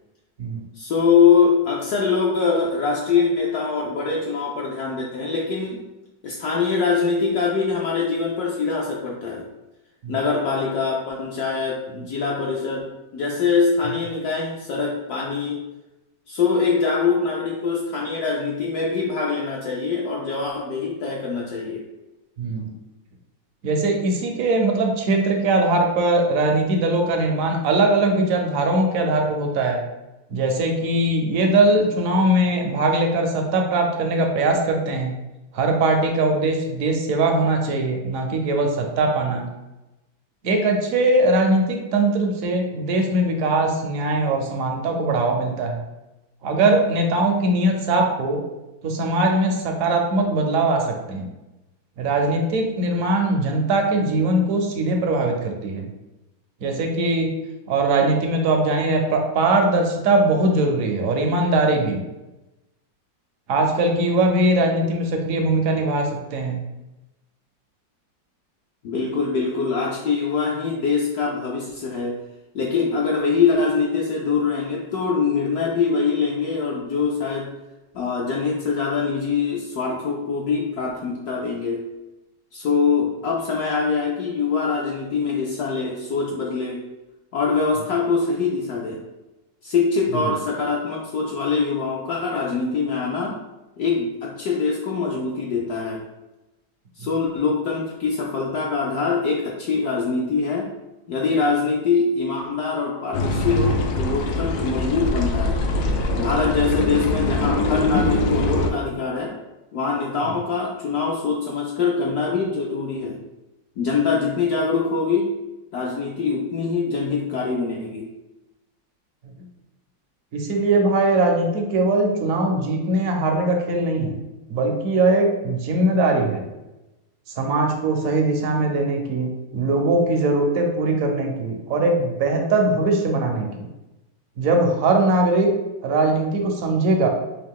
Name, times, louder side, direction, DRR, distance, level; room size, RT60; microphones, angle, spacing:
voice 1, 0.7-5.8 6.2-9.5 10.1-15.6 16.3-21.8 68.8-72.2 72.5-77.5 77.9-81.9 82.5-86.9 87.3-89.0 89.6-93.4 93.8-96.0 97.0-100.7 101.1-105.6 106.1-109.4 109.7-113.2 113.8-115.3 115.7-118.1, left 5 dB, 70° left, -2 dB, 0.9 m, -23 dB
voice 2, 22.4-22.7 23.6-29.8 30.3-35.1 35.5-39.5 40.4-45.8 46.4-48.4 48.8-51.3 52.0-55.9 56.6-57.3 57.7-62.0 63.5-66.6 90.1-90.2 120.3-124.2 124.5-126.4 127.4-133.7 134.4-135.5 135.8-137.1, right 2 dB, 70° right, 2 dB, 0.8 m, -21 dB
sound 1, 103.1-108.7, left 2 dB, 85° left, 1.3 m, -23 dB
3.6 x 2.8 x 3.6 m, 1.0 s
omnidirectional pair, 2.0 m